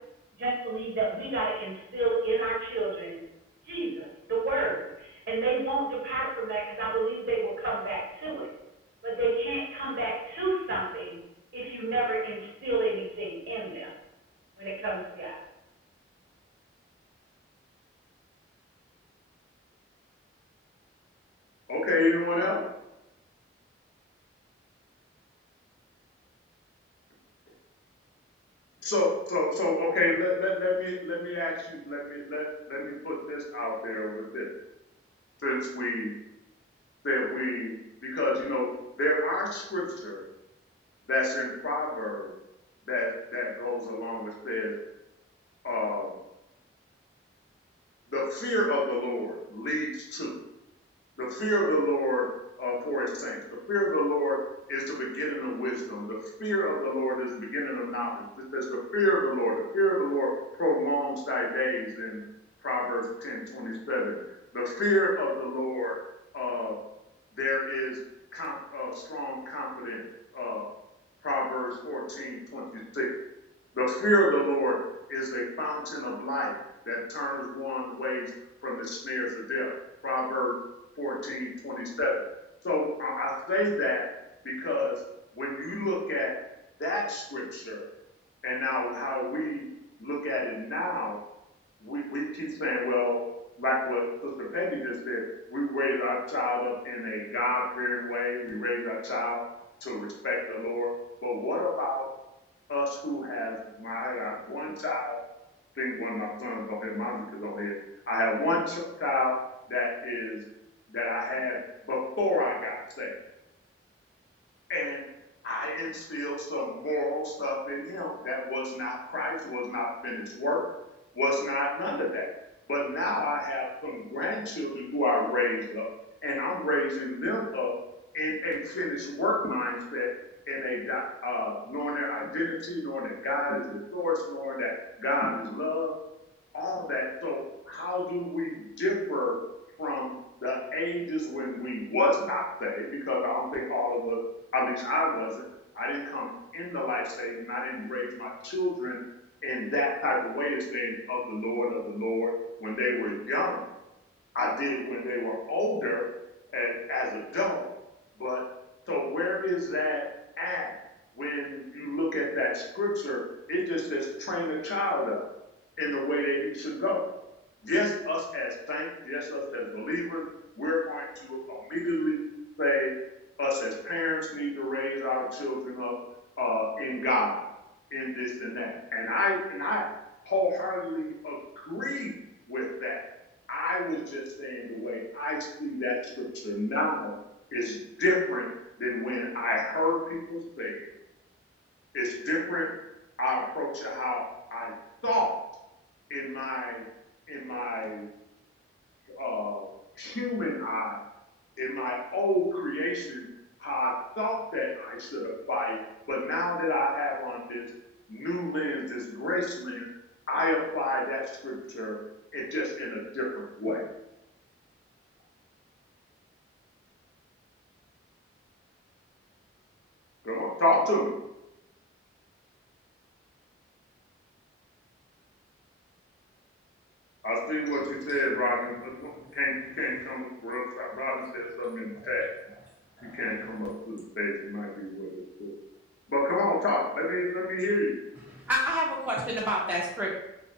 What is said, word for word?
just believe that we got to instill in our children Jesus, the Word. And they won't depart from that because I believe they will come back to it. But they can't come back to something if you never instill anything in them when it comes to God. Okay, anyone else? So, so, so, okay. Let, let, let me let me ask you. Let me let let me put this out there with this. Since we that we because you know there are scripture that's in Proverbs that that goes along with this. Uh, the fear of the Lord leads to the fear of the Lord uh, for His saints. The fear of the Lord is the beginning of wisdom. The fear of the Lord is the beginning of knowledge. There's the fear of the Lord. The fear of the Lord prolongs thy days in Proverbs ten twenty-seven. The fear of the Lord, uh, there is com- uh, strong confidence. Uh, Proverbs fourteen twenty-six. The fear of the Lord is a fountain of life that turns one away from the snares of death. Proverbs fourteen twenty-seven. So uh, I say that because when you look at that scripture and now how we look at it now, we, we keep saying, well, like what Sister Peggy just said, we raise our child up in a God-fearing way. We raise our child to respect the Lord. But what about us who have, my, I got one child, I think one of my sons on here, mine is on here. I have one child that is, that I had before I got saved. And I instilled some moral stuff in him that was not Christ, was not finished work, was not none of that. But now I have some grandchildren who I raised up, and I'm raising them up in a finished work mindset, in a uh, knowing their identity, knowing that God is the source, knowing that God is love, all that. So how do we differ from the ages when we was not saved? Because I don't think all of us, at least I wasn't. I didn't come in the life stage, and I didn't raise my children in that type of way to say of the Lord, of the Lord, when they were young. I did it when they were older and as adults. But so where is that at when you look at that scripture? It just says train a child up in the way that he should go. Yes, us as saints, yes, us as believers, we're going to immediately say us as parents need to raise our children up uh, in God, in this and that. And I and I wholeheartedly agree with that. I was just saying the way I see that scripture now is different than when I heard people say it. It's different, our approach to how I thought in my in my uh, human eye, in my old creation, how I thought that I should apply it. But now that I have on this new lens, this grace lens, I apply that scripture in just in a different way. Come on, talk to me. I see what you said, Robin. Can't, you can't come real fast. Robin said something in the text. You can't come up to the stage. It might be what it is. But come on, talk. Let me let me hear you. I have a question about that script,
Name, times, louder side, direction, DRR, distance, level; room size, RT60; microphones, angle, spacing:
voice 1, 0.4-3.2 3.7-8.5 9.0-11.2 11.5-13.9 14.6-15.4, right 2 dB, 65° right, -4 dB, 0.9 m, -30 dB
voice 2, 21.7-22.7 28.8-34.5 35.4-36.1 37.0-40.2 41.1-42.3 42.8-44.8 45.6-46.2 48.1-50.3 51.2-53.4 53.7-54.4 54.7-58.3 58.5-58.7 58.9-62.2 62.6-64.2 64.5-66.0 66.3-66.8 67.3-68.0 68.3-70.0 70.3-70.7 71.2-72.6 72.9-73.1 73.7-74.8 75.1-76.6 76.9-78.3 78.6-79.7 80.0-80.6 81.0-82.2 82.6-84.1 84.4-85.0 85.3-86.3 86.8-87.8 88.4-89.7 90.0-91.2 91.8-93.3 93.6-99.4 99.8-100.9 101.2-102.1 102.7-105.2 105.7-107.8 108.1-109.4 109.7-110.4 110.9-113.1 114.7-115.1 115.4-120.6 121.1-122.3 122.7-125.9 126.2-127.7 128.1-130.2 130.5-134.7 135.0-135.9 136.5-139.4 139.8-144.2 144.5-145.4 145.7-149.0 149.4-152.3 152.6-153.6 154.3-156.1 156.5-157.7 158.2-158.5 158.9-160.7 161.2-165.2 165.8-167.0 167.6-170.2 170.6-172.2 172.6-172.9 173.4-176.0 176.4-177.5 177.9-179.9 180.2-181.4 181.6-182.1 182.5-183.0 183.5-187.1 187.5-188.5 188.8-190.9 191.9-192.8 193.2-194.7 195.0-195.4 196.1-196.8 197.3-198.0 199.1-199.7 200.0-201.0 201.6-203.3 203.6-205.8 206.1-207.7 208.1-209.9 210.3-212.0 212.3-213.8 220.2-221.1 227.2-232.3 233.0-235.5 236.1-238.0, left 1 dB, 75° left, -2 dB, 0.7 m, -30 dB
voice 3, 238.3-240.1, equal, 10° right, -3 dB, 0.6 m, -29 dB
2.5 x 2.1 x 2.5 m, 0.87 s
head